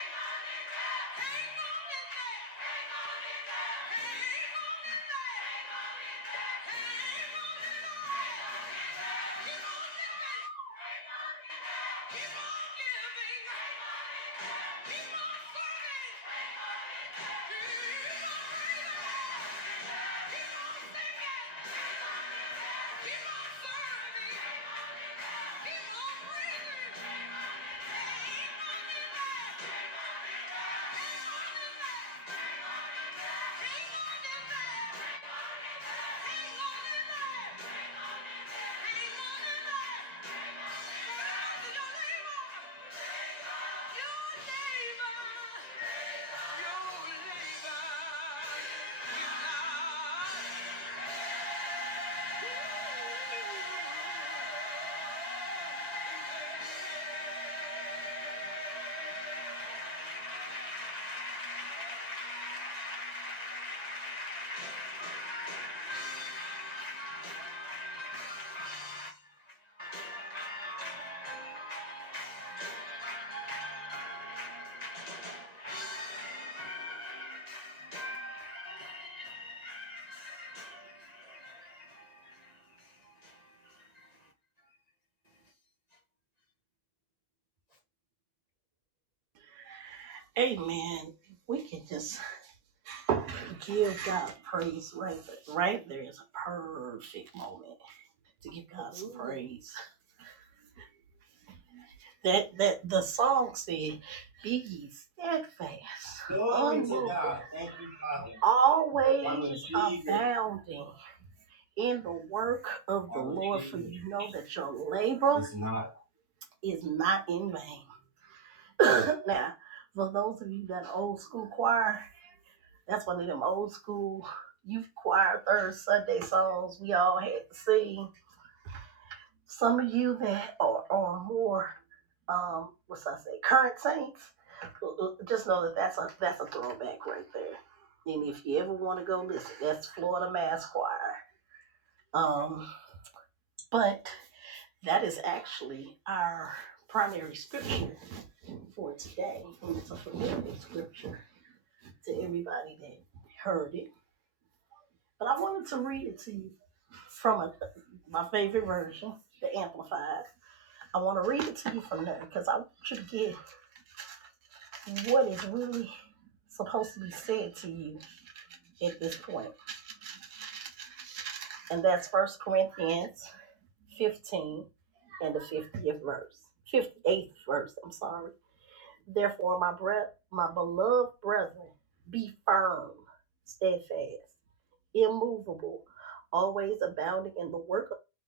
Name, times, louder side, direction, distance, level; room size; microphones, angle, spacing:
voice 1, 0.0-84.3 98.9-99.5, left 1 dB, 45° right, 0.5 m, -38 dB
voice 2, 89.5-91.1 91.5-92.5 92.9-98.0 98.4-99.9 100.2-100.3 100.8-100.9 101.7-104.9 105.2-107.3 107.7-107.9 108.4-111.2 111.8-115.5 116.6-117.8 118.3-122.3 122.9-128.1 128.6-131.8 132.3-137.6 138.1-141.2 142.1-142.9 143.7-151.2 152.1-153.0 153.4-153.9 155.2-156.5 156.9-157.7 158.1-160.3 160.7-163.6 163.9-164.2 164.6-166.1 166.6-168.4 168.8-173.5 173.9-174.6 175.1-176.3 176.7-178.3 178.7-181.7 182.1-183.0 183.6-184.2 184.9-187.9, right 7 dB, 90° right, 1.3 m, -31 dB
voice 3, 106.3-108.4 109.2-110.3 113.1-114.3 115.3-116.0, right 1 dB, 10° right, 1.5 m, -34 dB
3.1 x 3.0 x 3.7 m
omnidirectional pair, 1.6 m